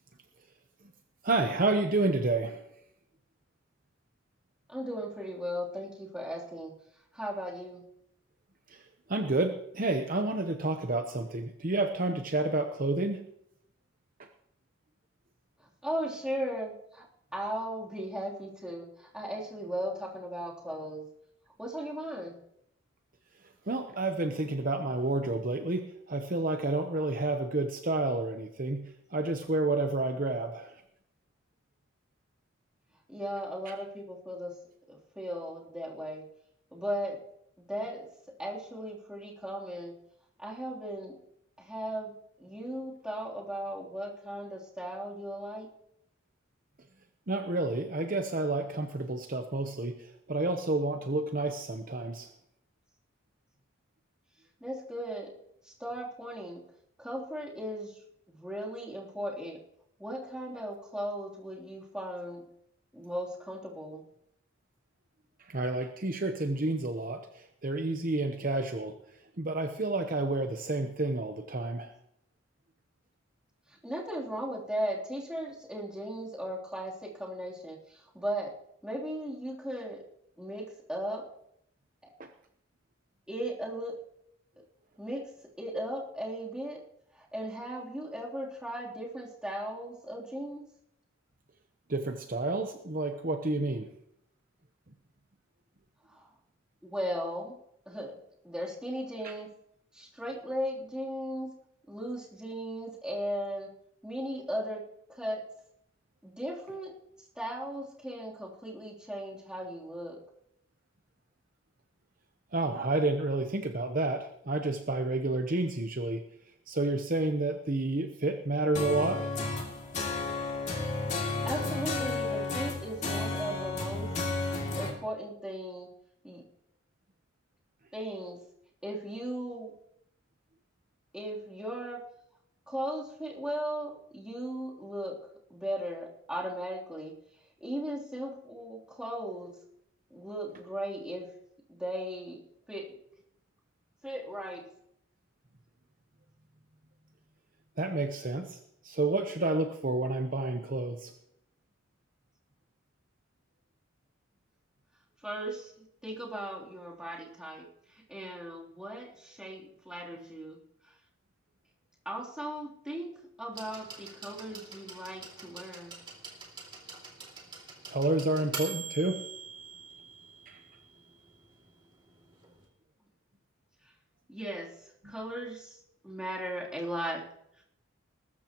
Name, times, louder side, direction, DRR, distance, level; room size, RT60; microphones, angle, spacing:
voice 1, 1.2-2.6 8.7-8.8 9.1-13.2 23.7-30.8 47.3-52.3 65.5-68.9 69.4-71.9 82.2-82.3 91.9-93.9 99.2-99.3 112.5-116.2 116.7-119.3 147.8-148.6 148.8-151.1 167.9-169.2 170.5-170.6 175.0-175.1, right 2 dB, 40° right, 5 dB, 0.9 m, -30 dB
voice 2, 4.7-6.7 7.1-7.8 15.8-17.1 17.3-21.0 21.6-22.4 33.1-34.5 34.9-36.2 36.7-37.2 37.7-38.1 38.4-39.9 40.4-41.2 41.6-42.1 42.4-45.7 54.6-55.3 55.6-56.6 57.0-58.0 58.3-59.6 60.0-62.4 62.9-64.0 73.8-78.5 78.8-80.0 80.4-81.2 82.0-82.1 83.3-84.0 85.0-85.2 85.6-86.8 87.1-90.6 96.1-96.3 96.8-97.5 97.8-98.1 98.4-99.5 99.9-101.5 101.9-103.7 104.0-104.8 105.1-105.4 106.2-106.9 107.3-110.2 121.2-124.1 124.7-125.9 126.2-126.4 127.9-128.4 128.8-129.7 131.1-132.0 132.7-135.2 135.5-137.1 137.6-139.5 140.1-141.3 141.7-142.4 142.7-142.9 144.0-144.6 155.2-157.7 158.1-160.6 162.0-163.1 163.4-165.9 174.3-174.7 175.0-175.8 176.0-177.2, equal, 5° right, -5 dB, 3.3 m, -37 dB
sound 1, 118.7-124.9, left 3 dB, 35° left, 2.7 m, -32 dB
sound 2, 163.5-171.3 172.4-172.5, right 4 dB, 25° right, 2.6 m, -44 dB
20.5 x 13.5 x 3.0 m, 0.75 s
head